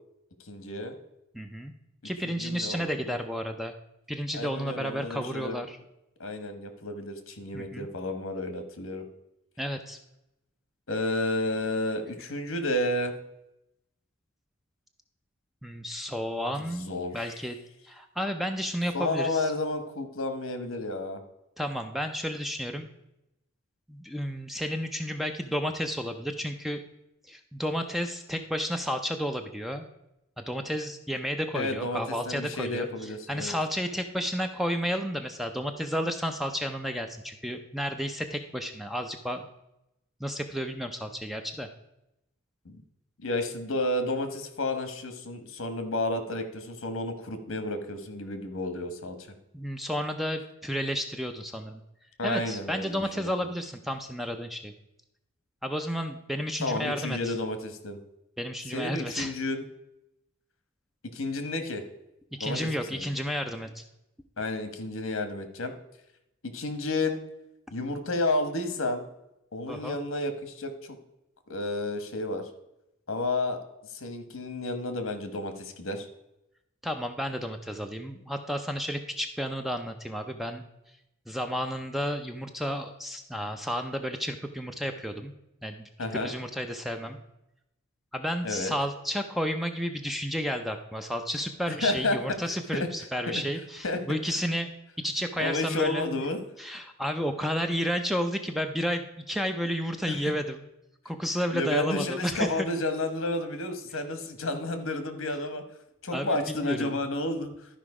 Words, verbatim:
İkinciye. Hı hı. Ki pirincin üstüne de gider bu arada. Pirinci de Aynen onunla öyle, beraber onların üstüne kavuruyorlar. aynen yapılabilir. Çin Hı hı. yemekleri falan var, öyle hatırlıyorum. Evet. Ee, üçüncü de Hmm, soğan zor. belki. Abi bence şunu Soğan ama her yapabiliriz. zaman kullanmayabilir ya. Tamam, ben şöyle düşünüyorum. Üm, Senin üçüncü belki domates olabilir. Çünkü domates tek başına salça da olabiliyor. Ha, domates yemeğe de Evet, koyuluyor, domatesle kahvaltıya bir da şey de koyuluyor. yapabilirsin, Hani evet. salçayı tek başına koymayalım da mesela domatesi alırsan salça yanında gelsin. Çünkü neredeyse tek başına. Azıcık ba- nasıl yapılıyor bilmiyorum salçayı gerçi de. Ya işte do- domatesi falan haşlıyorsun, sonra baharatlar ekliyorsun, sonra onu kurutmaya bırakıyorsun gibi gibi oluyor o salça. Hmm, Sonra da püreleştiriyordun sanırım. Evet, Aynen bence öyle bir domates şey. alabilirsin. Tam senin aradığın şey. Abi o zaman benim üçüncüme Tamam, yardım üçüncüye de et. domates dedim. Benim üçüncüme Senin yardım et. üçüncün, ikincin ne ki? İkincim Domates mi yok. senin? İkincime yardım et. Aynen, ikincine yardım edeceğim. İkincin, yumurtayı aldıysan onun Oho. yanına yakışacak çok e, şey var. Ama seninkinin yanına da bence domates gider. Tamam, ben de domates alayım. Hatta sana şöyle küçük bir anımı da anlatayım abi. Ben zamanında yumurta s- aa, sahanda böyle çırpıp yumurta yapıyordum. Yani göz Aha, yumurtayı da sevmem. Ha, ben evet. salça koyma gibi bir düşünce geldi aklıma. Salça süper bir şey, yumurta süper, süper bir şey. Bu ikisini iç içe Ama hiç koyarsam böyle olmadı mı? abi o kadar iğrenç oldu ki ben bir ay, iki ay böyle yumurta yiyemedim. Kokusuna bile Ya ben de şu an dayanamadım. hiç kafamda canlandıramadım, biliyor musun? Sen nasıl canlandırdın bir an ama çok mu Abi açtın, bilmiyorum. acaba ne oldu?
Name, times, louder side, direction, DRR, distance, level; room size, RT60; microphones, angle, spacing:
voice 1, 0.5-0.9 2.4-3.1 4.3-5.6 6.2-9.0 10.9-13.1 16.7-17.4 18.9-21.2 31.5-33.5 42.6-42.8 43.2-49.2 52.2-53.3 56.6-58.0 58.7-59.6 61.1-61.8 62.4-63.1 64.4-65.7 66.4-67.2 67.7-69.0 69.5-71.0 71.5-72.5 73.1-73.6 73.9-76.1 86.0-86.3 88.4-88.7 91.7-92.2 92.4-92.9 93.8-94.0 95.4-96.4 100.1-100.3 101.5-105.6 106.0-107.5, left 2 dB, 70° left, 8 dB, 1.2 m, -31 dB
voice 2, 1.3-1.7 2.0-3.7 4.1-5.8 7.5-7.9 9.6-10.0 15.6-17.6 17.9-19.5 21.6-22.9 23.9-26.8 27.2-29.8 30.4-39.5 40.2-41.7 49.5-51.8 52.2-54.7 55.6-57.3 58.4-59.3 62.4-63.8 69.7-70.0 76.8-80.6 81.3-85.3 85.6-87.2 88.1-94.7 95.0-96.2 96.6-100.6 101.0-102.7 106.1-106.9, equal, ahead, 5 dB, 0.5 m, -32 dB
12.0 x 5.0 x 4.8 m, 0.86 s
head